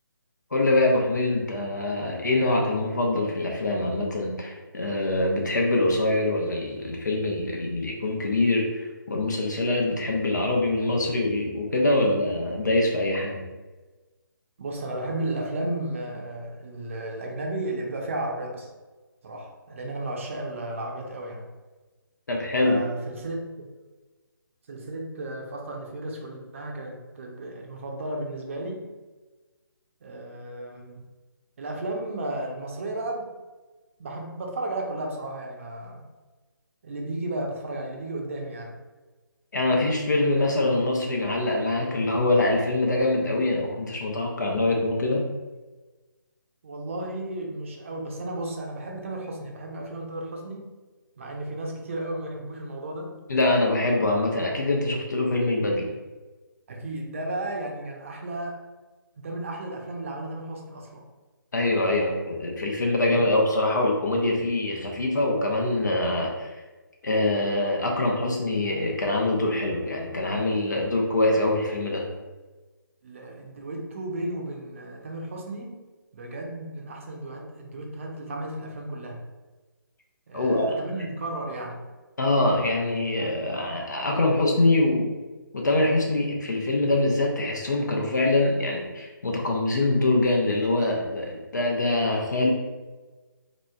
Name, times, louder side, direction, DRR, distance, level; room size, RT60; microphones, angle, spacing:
voice 1, 0.5-8.7 9.1-13.4 22.3-22.8 39.5-45.2 53.3-55.9 61.5-66.5 67.0-72.1 80.3-80.8 82.2-85.1 85.5-92.5, left 2 dB, 55° left, -1 dB, 0.7 m, -24 dB
voice 2, 14.6-18.7 19.2-21.5 22.5-23.4 24.7-28.9 30.0-31.0 31.6-33.3 34.0-36.0 36.8-38.8 46.6-50.7 51.2-53.1 56.7-58.6 59.2-61.0 63.1-63.4 73.0-75.8 76.1-79.2 80.3-81.8, right 1 dB, 35° right, 1 dB, 0.6 m, -34 dB
4.0 x 3.0 x 2.3 m, 1.2 s
figure-of-eight pair, 145°, 11 cm